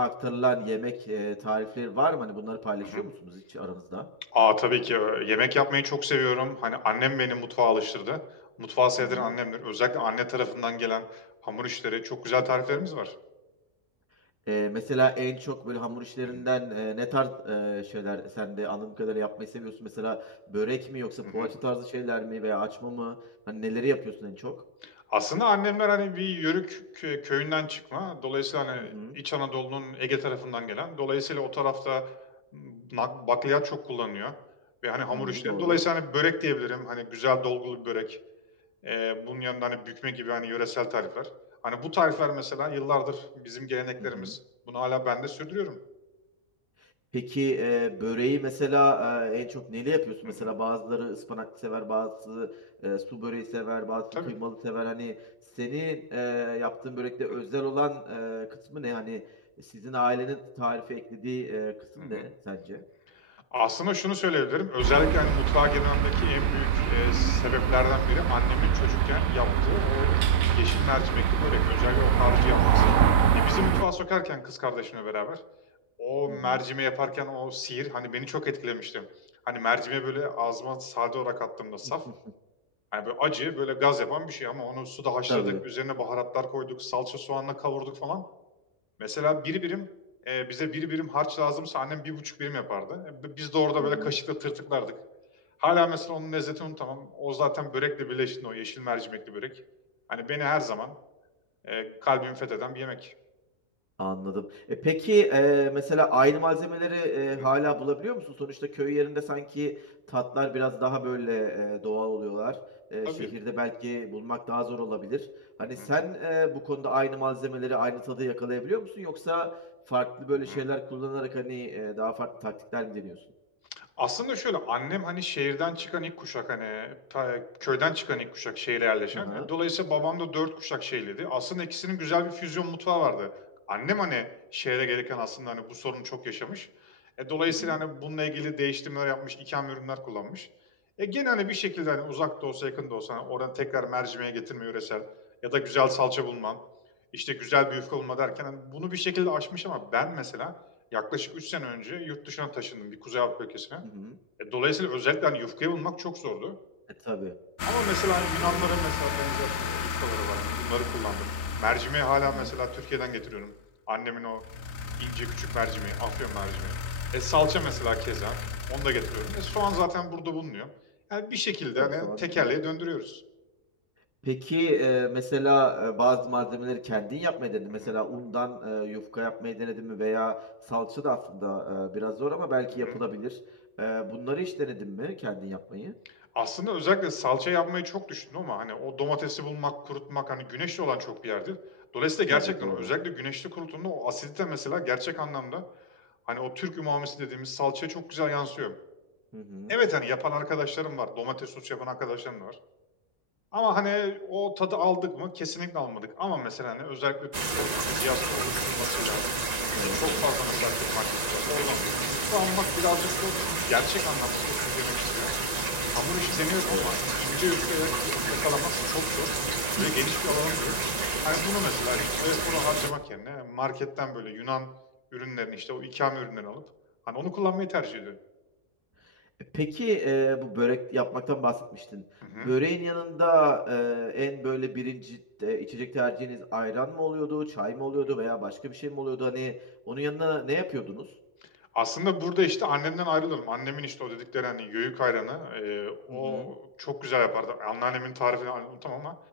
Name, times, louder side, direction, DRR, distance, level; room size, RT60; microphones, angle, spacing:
voice 1, 0.0-4.1 14.5-23.1 23.5-24.5 28.7-29.2 35.1-35.8 44.1-44.3 47.1-52.5 52.8-55.1 55.6-58.5 58.7-59.2 59.6-62.8 76.3-76.4 85.3-85.6 94.0-94.1 104.0-112.6 112.9-115.3 115.6-119.5 119.9-123.2 129.3-129.5 137.6-137.7 153.8-154.2 157.0-157.3 158.4-158.8 162.3-162.5 171.7-172.4 174.2-180.3 180.7-183.4 183.8-185.9 192.3-192.9 199.3-199.7 209.7-210.3 216.1-216.4 216.7-217.0 229.5-232.0 232.4-239.5 239.9-241.1 246.1-246.5, equal, 15° right, 2 dB, 0.6 m, -29 dB
voice 2, 4.3-8.2 8.6-13.1 16.3-16.4 21.2-21.5 24.8-32.1 32.5-34.3 34.8-38.2 38.8-41.2 41.6-44.4 44.7-45.8 54.2-54.3 62.0-62.3 63.5-73.0 73.3-75.4 76.0-79.0 79.5-82.0 82.9-88.2 89.0-89.9 90.3-94.9 95.6-99.5 100.1-100.9 101.6-103.1 107.4-107.5 113.0-113.3 115.6-115.9 120.5-120.6 123.8-133.3 133.7-134.3 134.5-140.5 141.0-145.0 145.4-146.6 147.1-150.5 150.9-153.8 154.4-156.5 157.6-161.3 161.6-163.5 163.9-164.4 165.0-166.8 167.1-168.4 168.7-170.7 171.1-173.2 177.8-177.9 182.9-183.0 186.3-191.6 191.9-195.6 196.3-198.7 199.7-202.6 203.5-209.2 209.9-215.3 215.9-219.3 219.8-220.7 221.2-224.7 225.1-226.6 227.1-228.1 232.2-232.5 241.7-249.1, left 6 dB, 45° left, 10 dB, 1.2 m, -29 dB
sound 1, 64.8-73.8, right 9 dB, 80° right, 1.1 m, -23 dB
sound 2, 157.6-163.5 164.4-169.8, left 6 dB, 75° left, 1.1 m, -33 dB
sound 3, 207.3-222.9, right 3 dB, 35° right, 1.0 m, -29 dB
28.5 x 12.5 x 4.0 m, 1.1 s
omnidirectional pair, 1.4 m